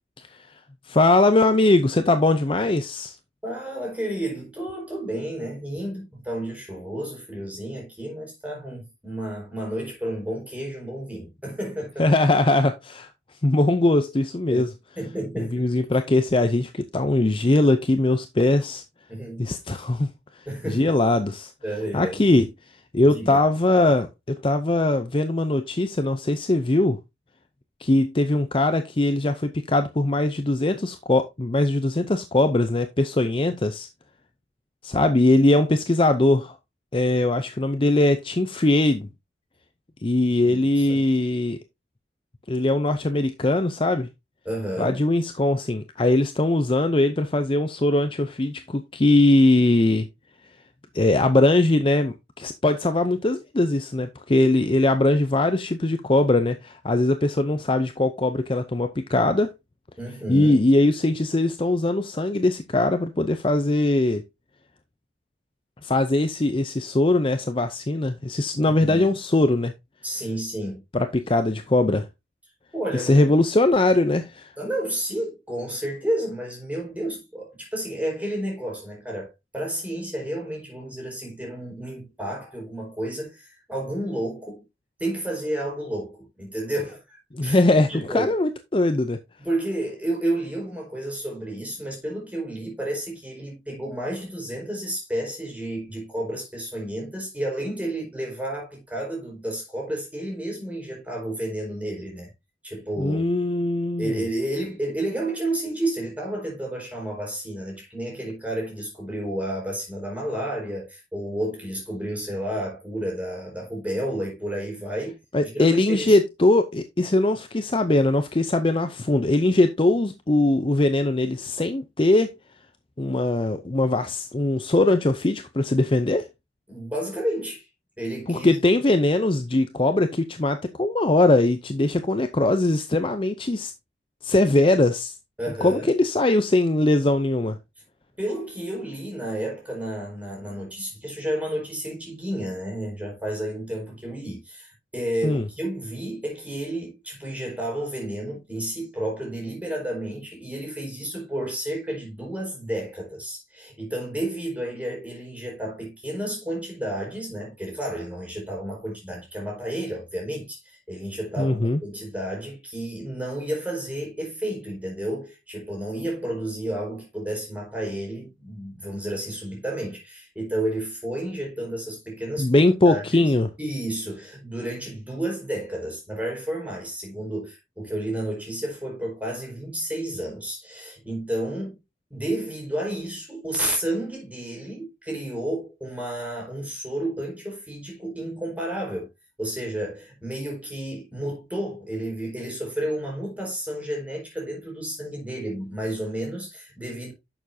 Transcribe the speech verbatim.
Fala, meu amigo, você tá bom demais? Fala, querido. Tô, tô bem, né? Indo. Tá um dia chuvoso, friozinho aqui, mas tá um- uma, uma noite para um bom queijo, um bom vinho. Bom gosto, isso mesmo. Um vinhozinho pra aquecer a gente, porque tá um gelo aqui, meus pés estão gelados. Ai, ai. Aqui, eu Diga. tava, eu tava vendo uma notícia, não sei se você viu, que teve um cara que ele já foi picado por mais de duzentos co- mais de duzentas cobras, né, peçonhentas, sabe? E ele é um pesquisador. É, eu acho que o nome dele é Tim Fried. E Nossa. ele Ele é um norte-americano, sabe? Lá de Aham. Wisconsin. Aí eles estão usando ele para fazer um soro antiofídico que é, abrange, né? Que pode salvar muitas vidas isso, né? Porque ele, ele abrange vários tipos de cobra, né? Às vezes a pessoa não sabe de qual cobra que ela tomou a picada. Uhum. E, e aí os cientistas eles estão usando o sangue desse cara para poder fazer fazer esse, esse soro, né? Essa vacina. Esse, na verdade é um Uhum. soro, né? Sim, sim. Para picada de cobra. Olha, Isso é revolucionário, né? ah, não, sim, com certeza, mas meu Deus, tipo assim, é aquele negócio, né, cara? Para a ciência realmente, vamos dizer assim, ter um, um impacto em alguma coisa, algum louco tem que fazer algo louco, entendeu? É, o cara é Tipo, muito doido, né? porque eu, eu li alguma coisa sobre isso, mas pelo que eu li, parece que ele pegou mais de duzentas espécies de, de cobras peçonhentas e além de ele levar a picada do- das cobras, ele mesmo injetava o veneno nele, né? Tipo, ele, Hum, ele, ele, ele realmente era um cientista, ele estava tentando achar uma vacina, né? Tipo, que nem aquele cara que descobriu a vacina da malária, ou outro que descobriu, sei lá, a cura da, da rubéola e por aí vai. mas ele Geralmente eles... injetou, i- isso eu não fiquei sabendo, eu não fiquei sabendo a fundo. Ele injetou os- o, o veneno nele sem ter uma, uma vac- um soro antiofídico para se defender? Basicamente, ele Porque quis. tem venenos de cobra que te mata com uma hora e te deixa com necroses extremamente s- severas. Como que Aham. ele saiu sem lesão nenhuma? Pelo que eu li na época na, na, na notícia, porque isso já é uma notícia antiguinha, né? Já faz aí um tempo que eu li. É, o Hum, que eu vi é que ele, tipo, injetava o veneno em si próprio deliberadamente e ele fez isso por cerca de duas décadas. Então, devido a ele, ele injetar pequenas quantidades, né? Porque ele, claro, ele não injetava uma quantidade que ia matar ele, obviamente. Ele injetava uma uhum. quantidade que não ia fazer efeito, entendeu? Tipo, não ia produzir algo que pudesse matar ele, vamos dizer assim, subitamente. Então, ele foi injetando essas pequenas Bem quantidades. pouquinho. Isso, durante duas décadas. Na verdade, foi mais. Segundo o que eu li na notícia, foi por quase vinte e seis anos. Então, devido a isso, o sangue dele criou uma, um soro antiofídico incomparável. Ou seja, meio que mutou, ele, vi- ele sofreu uma mutação genética dentro do sangue dele, mais ou menos, devido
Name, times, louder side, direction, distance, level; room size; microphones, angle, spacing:
voice 1, 0.9-3.2 12.0-13.1 13.4-14.7 15.4-18.8 19.4-20.1 20.4-21.5 21.9-22.5 22.9-27.0 27.8-33.9 34.8-36.6 36.9-39.1 40.0-41.6 42.5-44.1 44.8-50.1 50.9-59.5 60.3-64.2 65.8-69.7 70.9-72.1 72.9-74.5 87.3-89.2 103.0-104.2 115.3-122.3 123.0-126.3 128.3-133.7 134.2-135.1 135.6-137.6 145.2-145.5 161.4-161.8 172.4-173.5, left 2 dB, 30° left, 0.5 m, -21 dB
voice 2, 3.4-12.1 14.5-14.7 15.0-15.7 19.1-19.4 19.7-19.8 20.5-20.9 21.6-22.2 23.1-23.4 40.4-41.0 44.4-45.0 60.0-60.7 68.6-69.0 70.0-70.8 72.7-73.3 74.6-84.7 85.0-87.6 87.9-88.3 89.4-102.3 102.6-103.2 104.0-115.2 115.4-116.2 126.7-127.6 128.0-128.6 135.4-135.9 138.2-173.3 173.6-181.8 182.1-189.1 189.4-197.1, right 1 dB, 10° right, 4.5 m, -31 dB
11.0 x 7.0 x 2.7 m
head